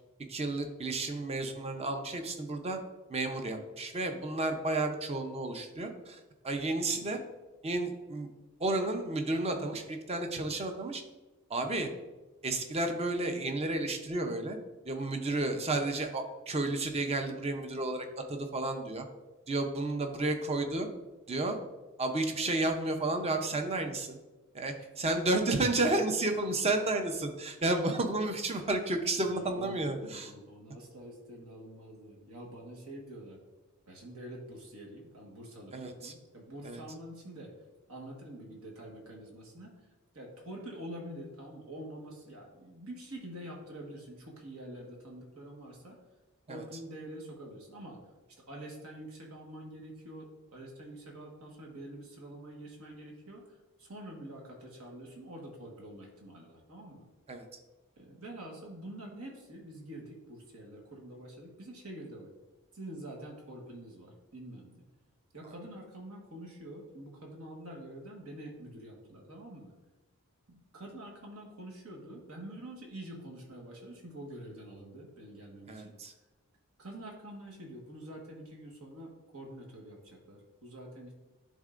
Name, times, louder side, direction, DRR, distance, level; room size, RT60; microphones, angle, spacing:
voice 1, 0.3-2.8 3.1-7.2 7.6-8.3 8.6-11.0 11.5-11.9 12.4-14.6 14.8-19.1 19.5-20.9 21.3-21.6 22.0-24.2 24.5-30.3 35.7-36.1 36.6-36.8 46.5-46.6 57.3-57.5 75.7-76.1, right 2 dB, 30° right, 5 dB, 0.6 m, -32 dB
voice 2, 29.2-33.4 33.9-37.5 37.9-39.7 40.1-46.0 46.5-48.0 48.5-57.0 58.0-62.3 62.7-64.8 65.3-69.7 70.5-75.9 76.8-81.1, right 1 dB, 80° right, -1 dB, 1.4 m, -46 dB
11.0 x 3.7 x 2.5 m, 1.1 s
head